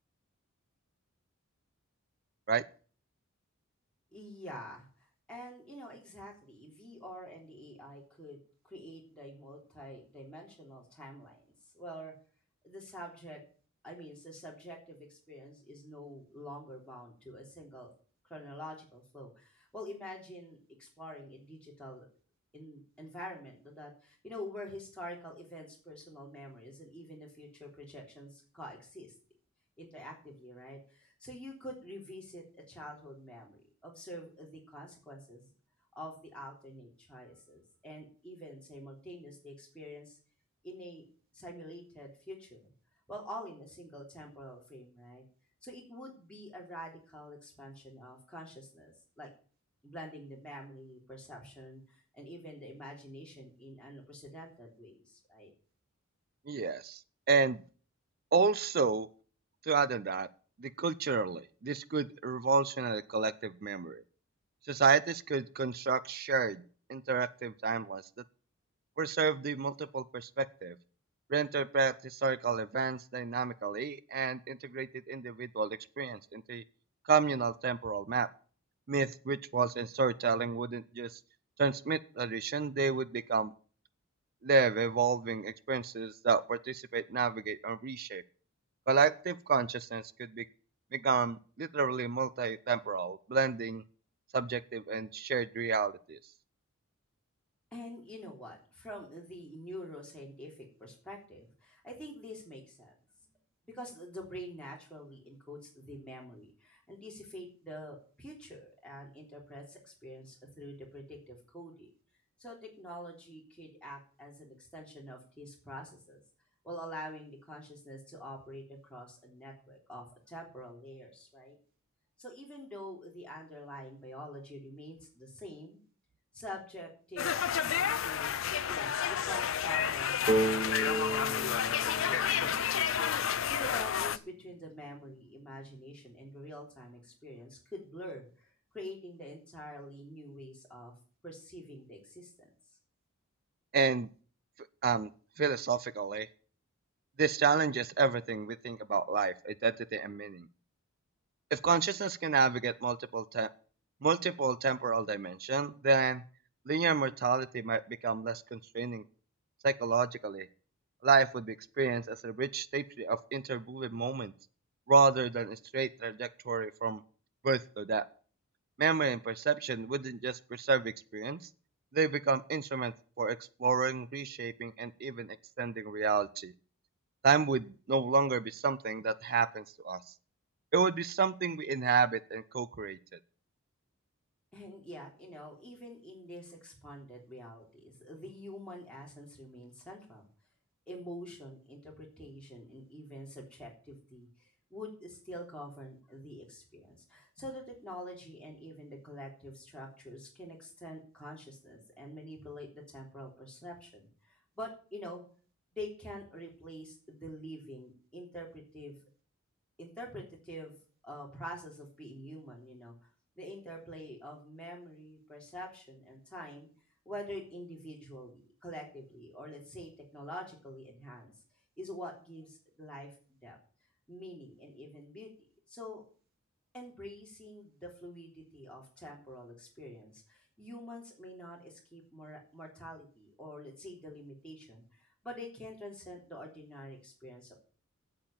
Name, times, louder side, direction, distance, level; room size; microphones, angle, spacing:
voice 1, 4.1-4.9 5.3-8.4 8.6-11.4 11.7-12.1 12.6-13.4 13.8-17.9 18.3-22.1 22.5-29.1 29.8-35.5 36.0-40.2 40.6-41.0 41.3-42.7 43.1-45.2 45.6-49.3 49.8-55.5 97.7-103.0 103.6-111.9 112.4-116.2 116.6-118.6 118.9-121.6 122.2-125.8 126.3-128.4 128.7-140.9 141.2-142.5 184.5-190.3 190.9-205.2 205.7-209.0 209.8-213.0 213.4-216.7 217.1-221.3 221.8-223.2 223.4-223.6 224.1-225.3 225.7-226.0 226.7-237.5, equal, 5° left, 3.5 m, -47 dB
voice 2, 56.5-57.0 57.3-57.6 58.3-59.1 59.7-60.3 60.6-64.0 64.7-66.6 66.9-68.0 69.0-70.8 71.3-76.6 77.1-78.3 78.9-81.1 81.6-83.5 84.4-88.2 88.9-90.4 90.9-93.8 94.3-96.2 143.7-144.1 144.8-145.1 145.4-146.3 147.2-150.5 151.5-153.5 154.0-156.2 156.7-159.0 159.6-160.5 161.0-164.3 164.9-167.0 167.4-168.0 168.8-171.4 171.9-176.5 177.2-180.0 180.7-183.0, right 5 dB, 45° right, 0.4 m, -30 dB
sound 1, 127.2-134.2, left 8 dB, 65° left, 0.5 m, -30 dB
sound 2, 130.3-133.9, right 2 dB, 25° right, 2.8 m, -34 dB
8.7 x 7.8 x 8.9 m
head